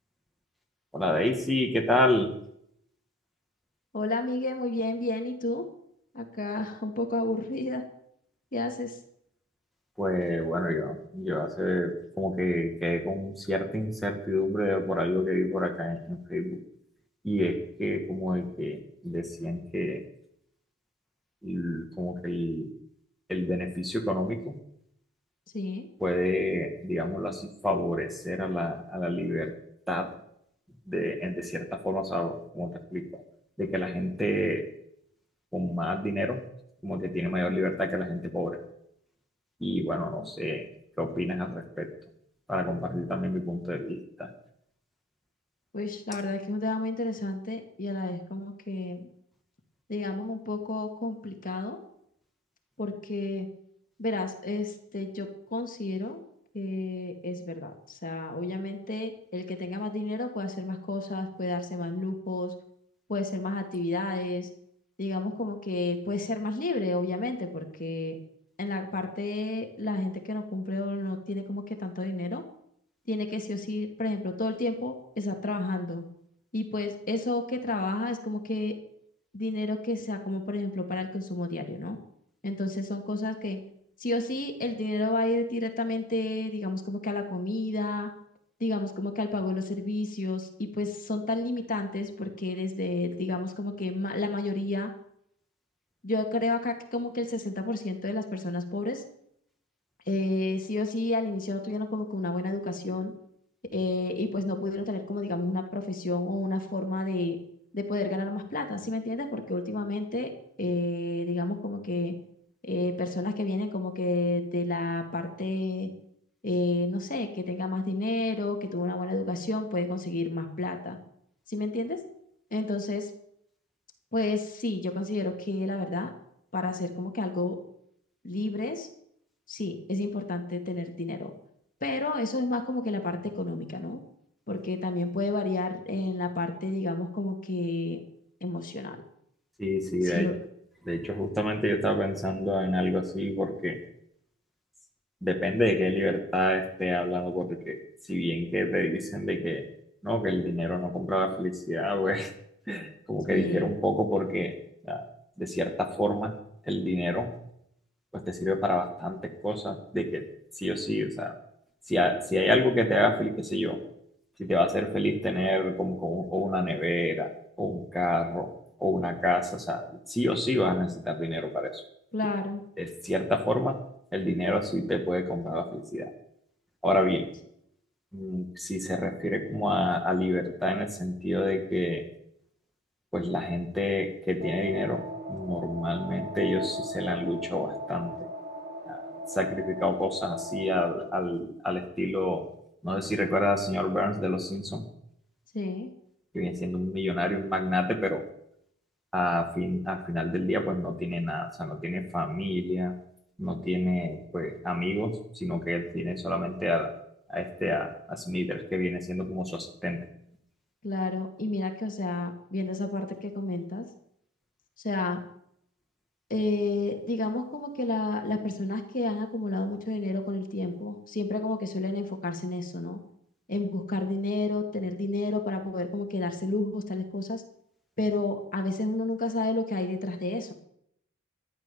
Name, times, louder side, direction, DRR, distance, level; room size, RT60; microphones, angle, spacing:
voice 1, 0.9-2.3 10.0-16.6 17.2-20.0 21.4-22.7 23.3-24.6 26.0-29.5 29.9-30.1 30.9-33.2 33.6-34.7 35.5-36.4 36.8-38.6 39.6-40.7 41.0-41.9 42.5-44.3 139.6-140.3 140.8-143.8 145.2-147.8 148.1-149.6 150.0-152.3 152.7-154.5 154.8-155.1 155.4-156.3 156.6-157.3 158.1-160.3 160.6-161.3 161.9-163.8 164.4-167.3 167.6-168.5 168.8-171.8 172.8-173.8 174.1-176.1 176.8-177.3 178.1-182.0 183.1-188.3 188.9-192.5 192.8-194.9 196.3-198.2 199.1-203.0 203.4-206.9 207.3-210.1 216.5-217.0, left 1 dB, ahead, 4 dB, 1.9 m, -29 dB
voice 2, 3.9-5.6 6.1-7.8 8.5-9.0 25.5-25.9 37.5-37.6 40.2-40.3 45.7-49.1 49.9-51.8 52.8-53.5 54.0-56.2 56.5-62.5 63.1-64.5 65.0-68.2 68.6-72.4 73.1-76.0 76.5-78.7 79.3-82.0 82.4-83.6 84.0-88.1 88.6-94.9 96.0-99.0 100.1-103.1 103.7-107.4 107.7-110.3 110.6-112.1 112.6-115.9 116.4-121.0 121.5-122.0 122.5-123.1 124.1-126.1 126.5-127.6 128.2-128.9 129.5-131.3 131.8-134.0 134.5-138.0 138.4-139.0 140.1-140.3 153.3-153.7 172.1-172.6 195.5-195.9 210.8-213.9 214.8-215.2 216.3-223.0 223.5-227.4 228.0-230.5, left 2 dB, 40° left, 5 dB, 2.2 m, -31 dB
sound 1, 184.4-190.9, equal, 50° right, 2.3 m, -37 dB
13.5 x 11.0 x 7.1 m, 0.69 s
head